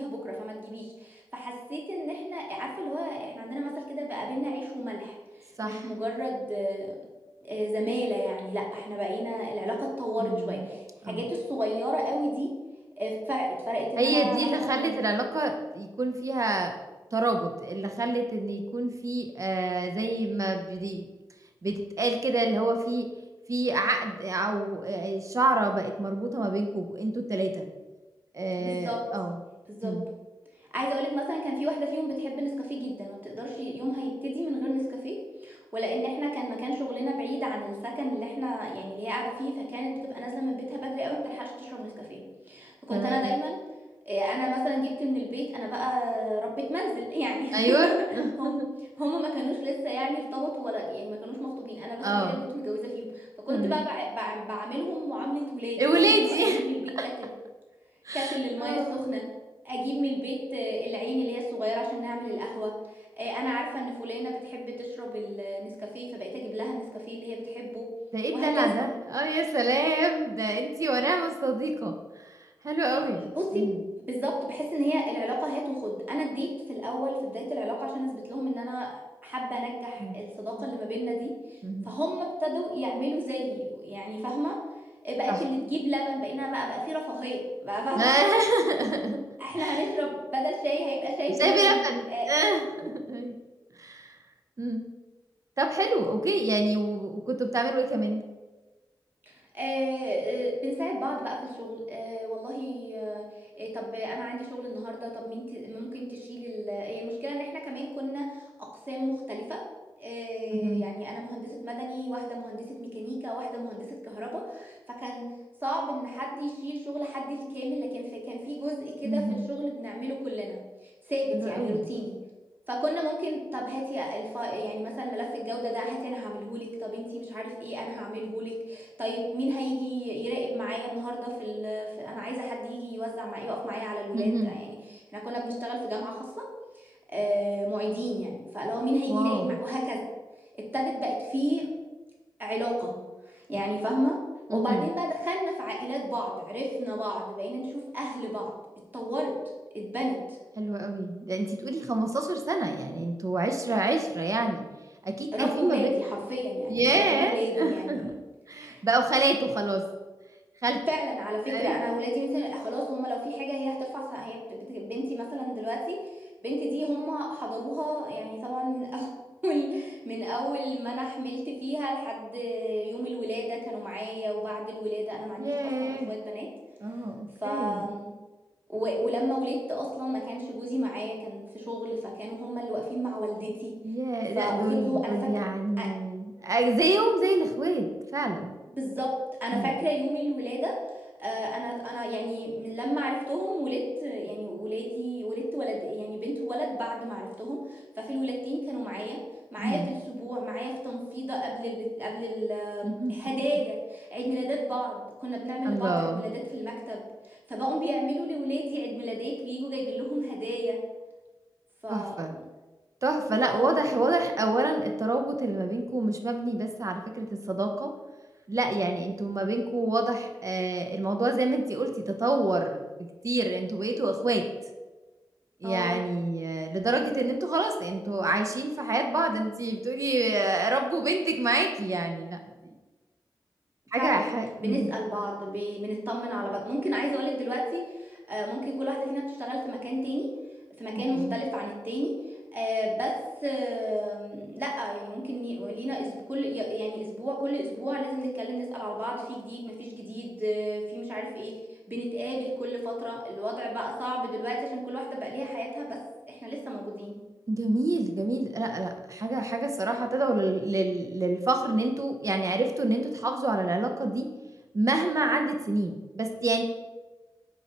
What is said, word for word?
بكرة فما تجيبيش. فحسيت إن إحنا عارفة اللي هو إحنا عندنا مثل كده بقى بينا عيش وملح، مش صح مجرد آه، آه، زمالة يعني، لا احنا بقينا العلاقة اتطورت شوية. مم. الحاجات اه الصغيرة قوي دي آه، فرقت فرقت إن هي أنا دي اللي خلت مثلا العلاقة يكون فيها ترابط، اللي خلت ان يكون في آه زي ما بدي بتتقال كده، اللي هو في في عقد او آه، شعرة بقت مربوطة ما بينكم انتوا التلاتة. اه بالظبط اه بالظبط. مم. عايزه اقول لك مثلا كان في واحده فيهم بتحب نسكافيه جدا، ما بتقدرش يومها يبتدي من غير نسكافيه. ولان احنا كان مكان شغلنا بعيد عن السكن اللي احنا يعني اللي هي قاعده فيه، فكانت بتبقى نازله من بيتها بدري قوي ما بتلحقش تشرب نسكافيه. فكنت انا تمام. دايما آه، انا مثلا جبت من البيت، انا بقى ربة منزل يعني ايوه هم هم ما كانوش لسه يعني ارتبطوا ولا يعني ما كانوش مخطوبين، انا بس اللي اه كنت متجوزه فيهم. فكنت بقى مم. بع- بع- بعاملهم معامله ولادي، اللي هو ولادي اجيب من البيت كاتل كاتل المية اه السخنة، أجيب من البيت آه، العين اللي هي الصغيرة عشان نعمل القهوة. آه، أنا عارفة إن فلانة بتحب تشرب النسكافيه، فبقيت أجيب لها النسكافيه اللي هي بتحبه، ده ايه الدلع ده؟ وهكذا. اه يا سلام، ده انتي ونعم الصديقة، حلو قوي. بصي مم. بالظبط، بحس إن هي العلاقة هات وخد. أنا اديت في الأول في بداية العلاقة عشان أثبت لهم إن أنا حابة أنجح مم. الصداقة اللي ما بيننا دي، مم. فهم ابتدوا يعملوا زيي يعني، فاهمة؟ آه، بقت اللي صح تجيب لبن، بقينا بقى بقى في رفاهية بقى، فاهمة؟ احنا هنشرب بدل شاي هيبقى شاي شاي بلبن. بلبن. آه، مم. طب حلو، اوكي يعني، و- وكنتوا بتعملوا ايه كمان؟ آآ بنساعد بعض بقى في الشغل. آآ والله آآ طب أنا عندي شغل النهارده، طب مين ت ممكن تشيل ال هي المشكلة إن إحنا كمان كنا أقسام مختلفة. آآ مهم. يعني أنا مهندسة مدني، واحدة مهندسة ميكانيكا، واحدة مهندسة كهربا، فكان صعب إن حد يشيل شغل حد الكامل، لكن ف كان في جزء كده في مهم. الشغل بنعمله كلنا، ثابت حلو يعني قوي. روتيني. فكنا ممكن طب هاتي الف يعني مثلًا ملف الجودة ده هاتي أنا هاعمله لِك، طب أنتِ مش عارف إيه أنا هاعمله لِك. طيب مين هييجي يراقب معايا النهارده في ال في أنا عايزة حد ييجي يوزّع معايا يقف معايا على الولاد مهم. يعني. إحنا كنا بنشتغل في جامعة خاصة آآ معيدين يعني، فاللي هو مين هييجي يراقب واو. مع وهكذا. ابتدت بقت في علاقة، يعني فاهمة؟ وبعدين مهم. بقى دخلنا في عائلات بعض، عرفنا بعض، بقينا نشوف أهل بعض، اتطوّرت، اتبنت. حلو قوي، ده انتي تقولي خمستاشر سنة، يعني انتوا عشرة عشرة يعني، اكيد كان في ربوا ما ولادي بينكم. حرفيًا يعني، بيربّوا ياه ولادي يعني. بقوا خالات وخلاص، خالتك. فعلًا على فكرة ايوه. أنا ولادي مثلًا خلاص هم لو في حاجة هي هترفع س هي بت بت بنتي مثلًا دلوقتي، بنتي دي هم حضروها يعني طبعًا من أول من أول ما أنا حملت فيها لحد يوم الولادة كانوا معايا، وبعد الولادة أنا ما عنديش أصلًا ياه. أخوات بنات. اه ف اوكي. و ولمّا ولدت أصلًا ما كانش جوزي معايا، كان في شغل، فكانوا هم اللي واقفين مع والدتي. ياه، لا ففضلوا دول أنا دول فاكرة أ يعني آه، زيهم زي الاخوات فعلا. بالضبط، أنا فاكرة مم. يوم الولادة. آآ أنا أنا يعني من لمّا عرفتهم ولدت يعني ولادي ولدت ولد يعني بنت وولد بعد ما عرفتهم. ففي الولادتين كانوا معايا، معايا في مم. السبوع، معايا في تنفيضة قبل البت قبل ال هدايا، عيد ميلادات بعض، كنا بنعمل لبعض عيد الله. ميلادات في المكتب، فبقوا بيعملوا لولادي عيد ميلادات وييجوا جايبين لهم هدايا. ف تحفة. تحفة، لأ آه، واضح واضح أولًا الترابط اللي ما بينكم مش مبني بس على فكرة الصداقة، لأ يعني أنتم ما بينكم واضح آآ الموضوع زي ما أنتِ قُلتِ تطوّر بكتير، أنتم بقيتوا إخوات، آه، يعني آه، لدرجة إن أنتم خلاص أنتم عايشين في حياة بعض، أنتِ بتقولي آه، ربّوا بنتِك معاكِ يعني، لأ دي حاجة فعلًا، ح إمم. بنسأل بعض، ب بنتطمن على بعض. ممكن عايزة أقول لِك دلوقتي آآ ممكن كل واحدة فينا بتشتغل في مكان تاني، في مكان اهم. مختلف عن التاني. آآ بس آمم لأ، يعني ممكن ي لينا أسب كل ي يعني أسبوع كل أسبوع لازم نتكلم نسأل على بعض، في جديد، ما فيش جديد، آه، في مش عارف إيه. بنتقابل كل فترة. الوضع بقى صعب دلوقتي عشان كل واحدة بقى ليها حياتها، بس إحنا لسه موجودين. جميل، جميل. لأ، لأ، حاجة حاجة الصراحة تدعو لل لل للفخر إن أنتم يعني عرفتوا إن أنتم تحافظوا على العلاقة دي مهما عدِّت سنين، بس يعني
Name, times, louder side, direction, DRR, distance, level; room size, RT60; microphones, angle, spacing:
voice 1, 0.0-6.9 7.4-12.5 13.0-15.0 28.6-29.0 29.7-29.9 30.7-42.2 42.5-43.6 44.1-47.9 48.4-48.6 49.0-56.8 57.2-57.3 58.1-59.2 59.6-67.8 68.3-68.8 72.9-73.0 73.3-73.7 74.0-84.6 85.0-88.2 89.4-91.8 92.1-92.3 99.3-108.4 108.9-109.6 110.0-115.2 115.6-120.6 121.1-122.1 122.7-136.4 136.7-140.0 140.5-141.6 142.4-142.9 143.3-144.2 144.5-148.5 148.9-149.3 149.7-150.4 155.3-158.1 158.5-158.8 160.9-169.1 169.4-175.5 175.8-176.5 177.4-178.1 178.7-183.7 184.3-185.2 185.8-185.9 188.7-189.1 189.4-190.7 191.2-199.2 199.5-210.8 211.8-212.2 213.4-213.7 225.6-226.0 234.0-234.2 234.6-240.3 240.8-243.1 243.4-251.5 251.9-256.0 256.3-257.2, equal, 25° right, -2 dB, 1.1 m, -32 dB
voice 2, 10.2-10.7 11.0-11.2 14.0-16.7 17.1-21.1 21.6-23.1 23.5-27.7 28.3-29.4 29.8-30.0 42.9-43.3 47.5-48.7 52.0-52.4 53.5-53.8 55.8-56.6 57.0-57.1 58.0-59.0 68.1-72.4 72.6-73.8 80.0-80.2 81.6-82.0 85.3-85.4 88.0-89.2 89.6-89.8 91.4-93.3 93.8-94.2 94.6-94.8 95.6-98.2 110.5-110.9 119.0-119.4 121.3-121.8 134.1-134.5 139.1-139.5 144.5-144.8 150.6-154.6 155.0-155.9 156.7-158.1 158.5-159.8 160.6-160.8 161.5-161.8 175.4-176.1 176.8-177.9 183.8-187.9 188.1-188.5 189.5-189.8 199.6-199.9 202.8-203.2 205.6-206.2 211.9-212.3 213.0-217.9 218.5-224.4 225.6-232.4 232.6-232.7 233.9-234.9 241.0-241.4 257.5-264.3 264.7-266.6, right 2 dB, 40° right, 5 dB, 0.5 m, -27 dB
4.6 x 2.7 x 4.1 m, 1.2 s
wide cardioid pair, 80°, 8 cm